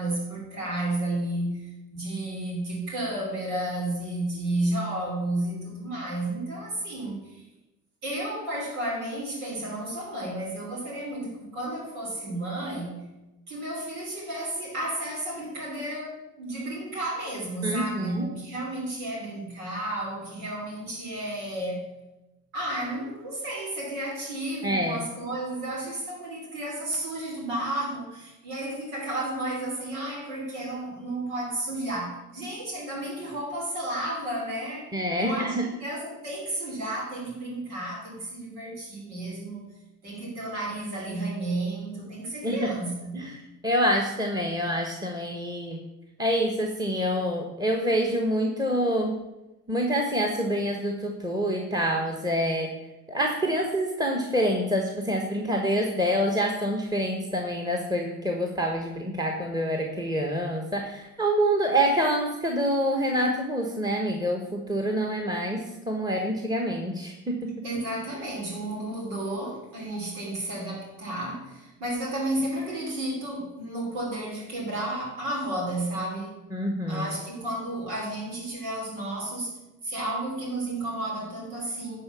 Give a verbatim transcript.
por trás ali de de câmeras e de jogos e tudo mais. Então, assim, eu particularmente penso, eu não sou mãe, mas eu gostaria muito que quando eu fosse mãe, que meu filho tivesse acesso à brincadeira de brincar mesmo, sabe? O Uhum. que realmente é brincar, o que realmente é. Ah, não não sei, ser criativo com as É. coisas. Eu acho isso tão bonito, criança suja de barro. E aí fica aquelas mães assim, ai, porque não, não pode sujar. Gente, ainda bem que roupa se lava, né? Eu É. acho que criança tem que sujar, tem que brincar, tem que se divertir mesmo, tem que ter o nariz ali ranhento, tem que ser criança. Eu acho também, eu acho também. E é isso, assim, eu, eu vejo muito, muito assim, as sobrinhas do Tutu e tal. É, as crianças estão diferentes, as, tipo assim, as brincadeiras delas já são diferentes também das coisas que eu gostava de brincar quando eu era criança. É o mundo, é aquela música do Renato Russo, né, amiga? O futuro não é mais como era antigamente. Exatamente, o mundo mudou, a gente tem que se adaptar, mas eu também sempre acredito no poder de quebrar a roda, sabe? Uhum. Acho que quando a gente tiver os nossos, se é algo que nos incomoda tanto assim,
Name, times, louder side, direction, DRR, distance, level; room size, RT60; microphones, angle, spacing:
voice 1, 0.0-7.4 8.0-13.0 13.5-21.9 22.5-34.9 35.2-39.6 40.0-43.2 67.6-76.4 76.9-82.0, right 1 dB, 75° right, -3 dB, 3.0 m, -32 dB
voice 2, 17.6-18.3 24.6-25.0 34.9-35.7 42.4-42.8 43.1-45.8 46.2-49.2 49.7-52.7 53.1-67.5 76.5-77.2, equal, 10° right, 2 dB, 1.3 m, -26 dB
10.5 x 4.0 x 7.0 m, 1.0 s
hypercardioid pair, 50°, 45 cm